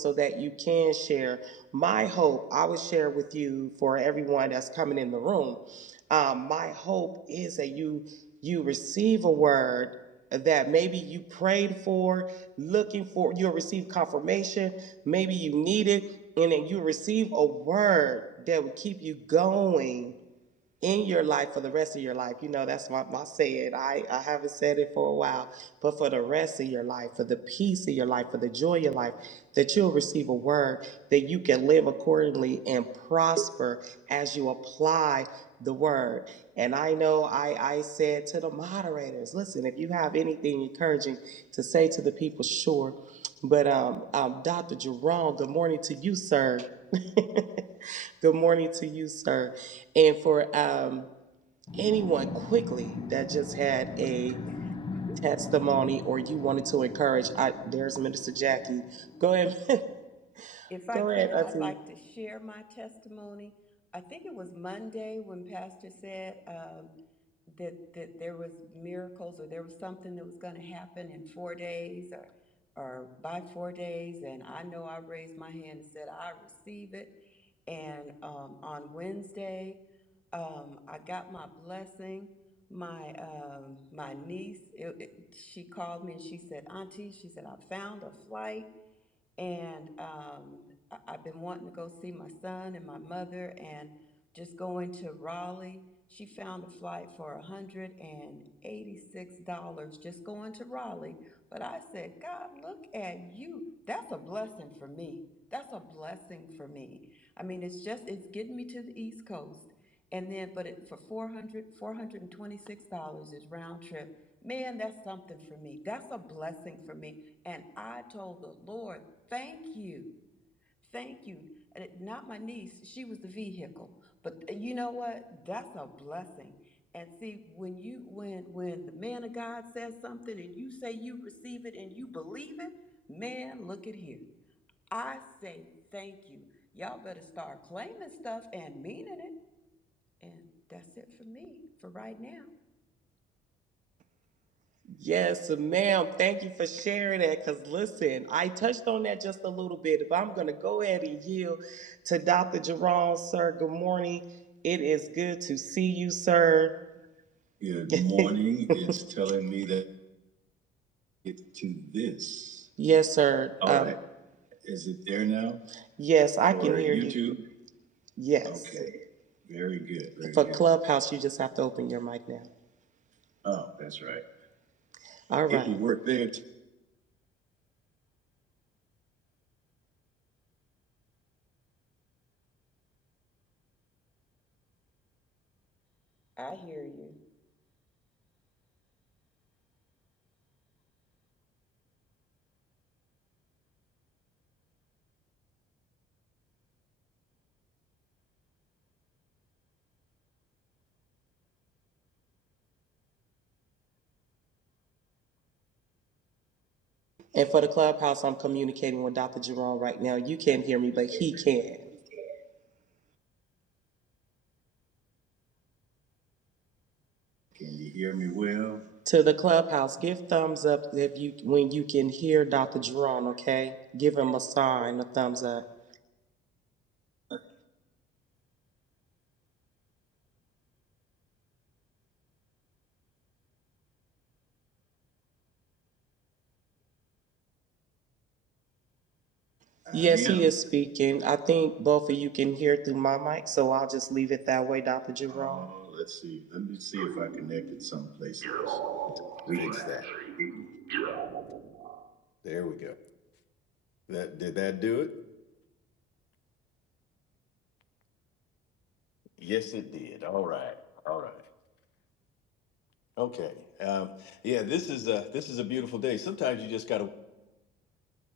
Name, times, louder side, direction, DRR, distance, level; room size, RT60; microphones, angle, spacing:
voice 1, 0.0-9.9 10.3-16.0 16.4-18.2 18.5-20.1 20.8-46.7 46.9-51.1 51.7-54.4 55.2-59.8 60.4-61.7 145.0-154.2 154.6-156.7 157.6-159.9 161.2-164.0 164.6-167.4 168.2-169.0 169.5-172.5 173.4-174.2 175.0-176.3 207.3-211.8 212.1-212.4 217.6-225.6 227.3-227.4 239.9-248.8 249.5-249.8 250.4-250.6, right 8 dB, 45° right, 11 dB, 1.1 m, -27 dB
sound 1, 51.7-59.8, left 4 dB, 30° left, 1.0 m, -39 dB
voice 2, 54.5-55.2 60.7-63.5 63.9-66.9 67.5-72.3 72.8-79.8 80.3-82.3 82.7-88.6 89.4-90.6 90.9-93.9 94.3-95.8 96.1-103.6 103.9-105.2 105.5-109.6 110.1-114.1 114.4-117.1 117.4-119.0 119.3-120.1 120.9-121.4 121.7-132.7 133.1-134.2 134.9-136.4 136.7-139.3 140.2-142.5 186.4-187.2, left 1 dB, 10° left, 8 dB, 2.2 m, -42 dB
sound 2, 246.9-247.9 248.4-252.1, right 10 dB, 75° right, 1.6 m, -37 dB
voice 3, 249.5-250.1 252.4-252.9 254.1-255.1 259.4-260.8 261.0-261.4 263.2-267.1, left 11 dB, 85° left, 14 dB, 1.0 m, -32 dB
27.0 x 10.0 x 9.6 m, 1.0 s
cardioid pair, 110°, 17 cm